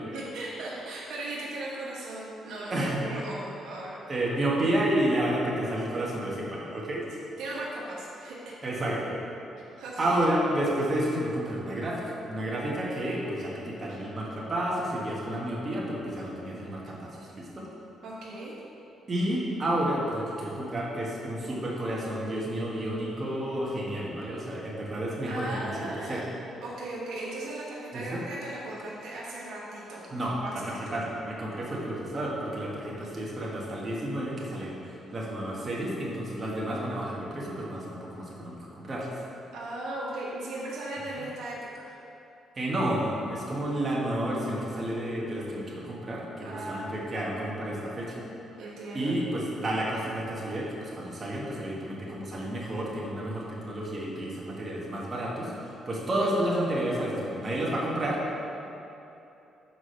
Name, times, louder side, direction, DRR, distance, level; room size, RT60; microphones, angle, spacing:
voice 1, 0.1-4.0 7.4-8.6 9.8-10.1 13.9-14.0 18.0-18.5 25.2-26.2 26.6-30.1 30.3-30.8 33.0-33.1 39.5-41.9 46.4-47.0 48.6-49.4, right 1 dB, 80° right, -5 dB, 1.4 m, -37 dB
voice 2, 2.7-3.0 4.1-7.1 8.6-9.2 10.0-17.7 19.1-26.2 27.9-28.2 30.1-39.1 42.5-48.2 48.9-58.2, right 1 dB, 35° right, -5 dB, 1.6 m, -31 dB
6.1 x 4.9 x 5.7 m, 2.8 s
cardioid pair, 90°, 0 cm